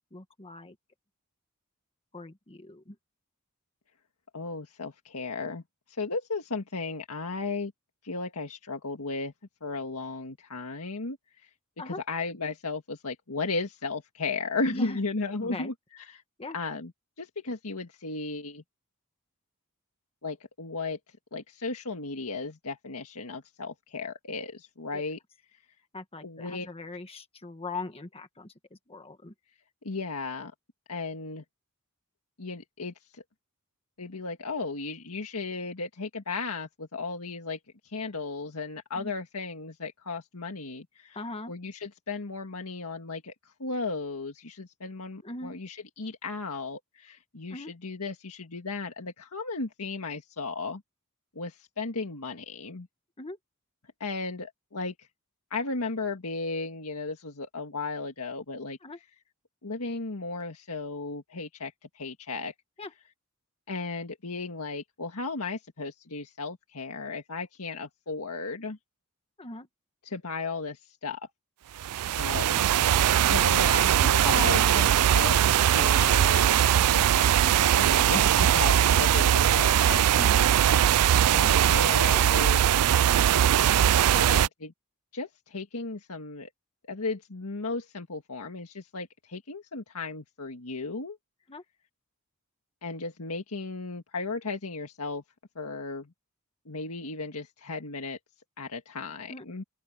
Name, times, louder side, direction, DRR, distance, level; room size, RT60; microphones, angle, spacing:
voice 1, 0.1-0.8 2.1-3.0 11.8-12.0 14.7-15.0 15.4-15.7 16.4-16.6 24.9-25.0 25.9-29.3 38.9-39.1 41.1-41.5 45.2-45.6 47.5-47.7 53.2-53.4 58.8-59.0 62.8-62.9 69.4-69.7 80.1-80.4 81.4-81.5 82.1-82.2 84.1-84.4 91.5-91.6 99.3-99.5, left 2 dB, 25° left, 1.5 m, -40 dB
voice 2, 4.3-5.6 5.9-7.7 8.0-9.3 9.6-11.5 11.9-16.2 16.5-16.9 17.2-18.6 20.2-21.0 21.3-25.2 26.2-26.7 29.8-30.5 30.9-31.4 32.4-33.2 34.0-37.6 37.8-41.2 41.5-50.8 51.4-52.9 54.0-55.1 55.5-58.8 59.6-62.5 63.7-68.8 70.0-71.3 71.7-72.6 73.2-75.4 75.6-80.4 81.2-82.6 84.3-84.5 85.1-86.5 86.8-91.2 92.8-95.2 95.6-96.1 96.7-98.2 98.6-99.6, left 3 dB, 80° left, 1.8 m, -35 dB
sound 1, 71.8-84.5, right 10 dB, 90° right, 0.4 m, -21 dB
open air
head